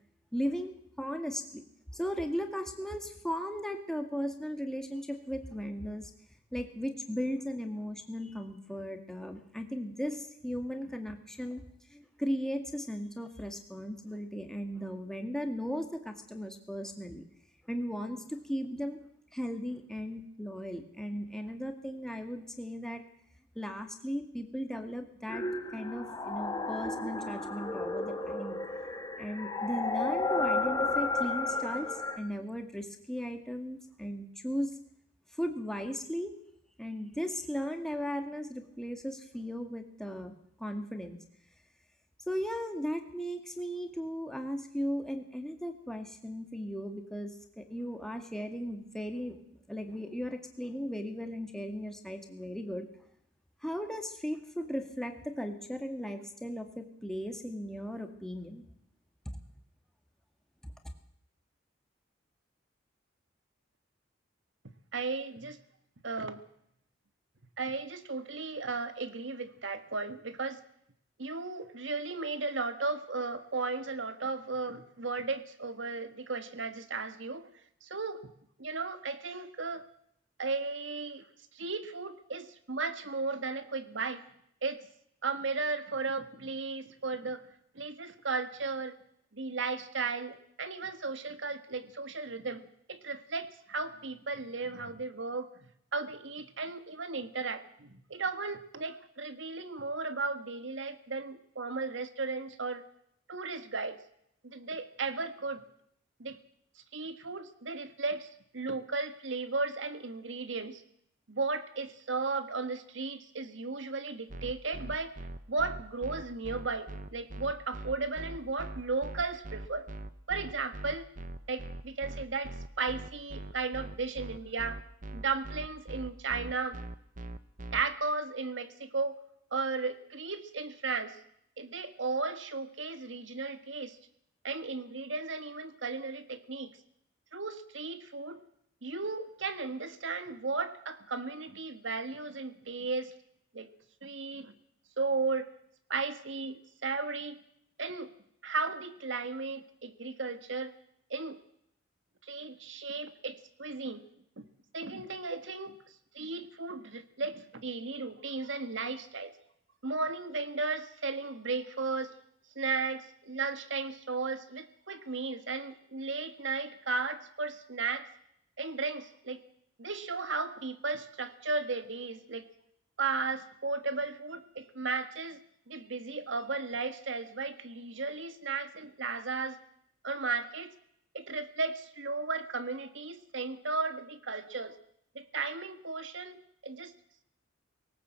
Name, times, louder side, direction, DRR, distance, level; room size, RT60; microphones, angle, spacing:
voice 1, 0.3-1.6 1.9-6.1 6.5-11.6 11.9-17.2 17.7-19.0 19.3-23.0 23.6-25.5 25.7-28.6 29.2-34.7 35.4-36.3 36.8-40.3 40.6-41.2 42.3-49.4 49.7-52.9 53.6-58.6 60.6-60.7, equal, 5° left, 4 dB, 2.0 m, -37 dB
sound 1, 25.3-32.2, left 3 dB, 20° left, 1.7 m, -33 dB
voice 2, 64.9-65.6 66.0-66.4 67.6-70.6 71.2-77.5 77.8-78.3 78.6-79.9 80.4-81.2 81.5-84.2 84.6-84.8 85.2-87.5 87.7-89.0 89.3-92.6 92.9-95.5 95.9-102.8 103.3-104.0 104.4-105.6 106.2-106.4 106.9-108.3 108.5-110.8 111.3-115.2 115.5-119.9 120.3-121.1 121.5-124.8 125.1-126.8 127.7-129.2 129.5-131.2 131.6-134.0 134.4-136.8 137.3-138.4 138.8-143.1 143.5-143.7 144.0-144.5 145.0-145.5 145.9-147.4 147.8-148.1 148.4-150.7 151.1-151.4 152.2-154.0 154.4-154.5 154.7-155.8 156.1-159.3 159.8-162.1 162.5-168.1 168.6-169.4 169.8-172.5 173.0-175.4 175.7-179.6 180.0-180.7 181.1-184.8 185.1-186.9, right 4 dB, 75° right, 11 dB, 1.5 m, -35 dB
sound 2, 114.3-127.8, right 1 dB, 45° right, 1.0 m, -41 dB
19.0 x 18.0 x 7.7 m, 0.72 s
head